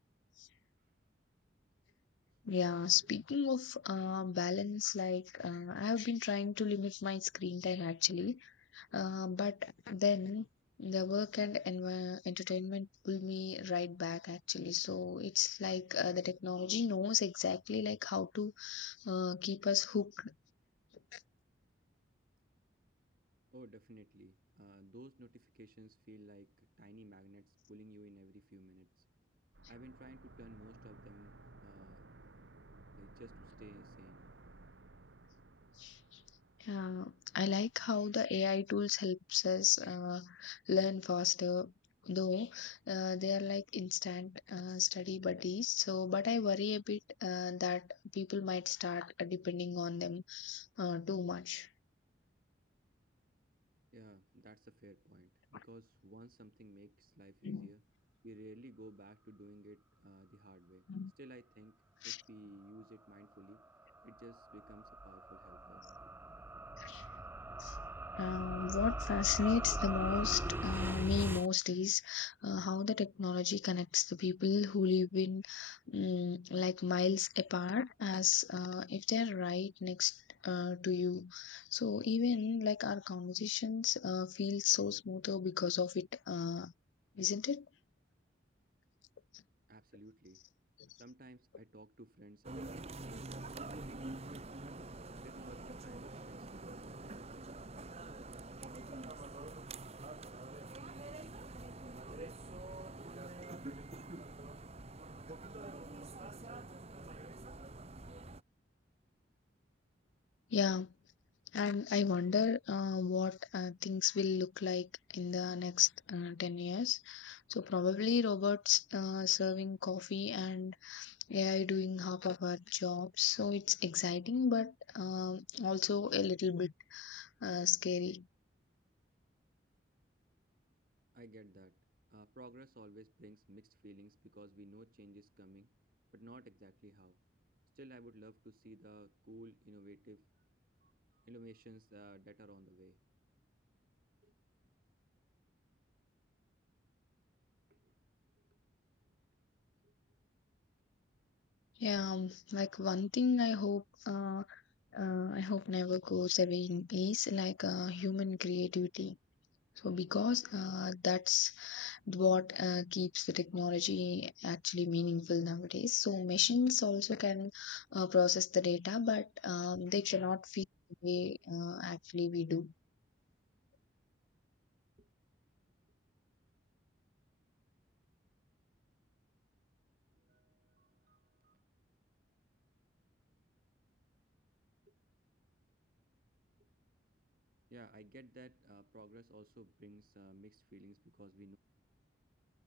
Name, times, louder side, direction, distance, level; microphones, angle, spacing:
voice 1, 2.4-10.5 10.8-20.3 21.1-21.2 35.8-36.0 36.6-41.7 42.0-47.9 48.1-51.7 57.4-57.7 60.9-61.1 62.0-62.2 66.8-67.0 67.6-67.8 68.2-86.7 87.2-87.7 110.5-110.9 111.5-128.2 151.8-154.6 154.9-159.2 159.8-170.7 171.0-172.7, left 7 dB, 85° left, 0.4 m, -34 dB
voice 2, 23.5-29.0 29.7-32.0 32.9-34.2 53.9-57.8 58.2-60.9 61.2-63.6 64.0-65.8 89.7-90.4 90.9-94.7 95.2-97.7 131.1-131.8 132.1-135.7 136.1-137.2 137.7-140.3 140.8-143.0 144.2-144.3 147.7-147.9 149.1-149.2 149.8-149.9 175.0-175.1 180.2-181.6 184.9-185.0 187.7-191.6, right 1 dB, 50° right, 2.5 m, -56 dB
sound 1, 29.5-38.3 38.5-38.6, right 2 dB, 75° right, 1.5 m, -58 dB
sound 2, 63.6-71.5, right 1 dB, 10° right, 0.9 m, -40 dB
sound 3, 92.4-108.4, right 2 dB, 35° right, 1.3 m, -47 dB
head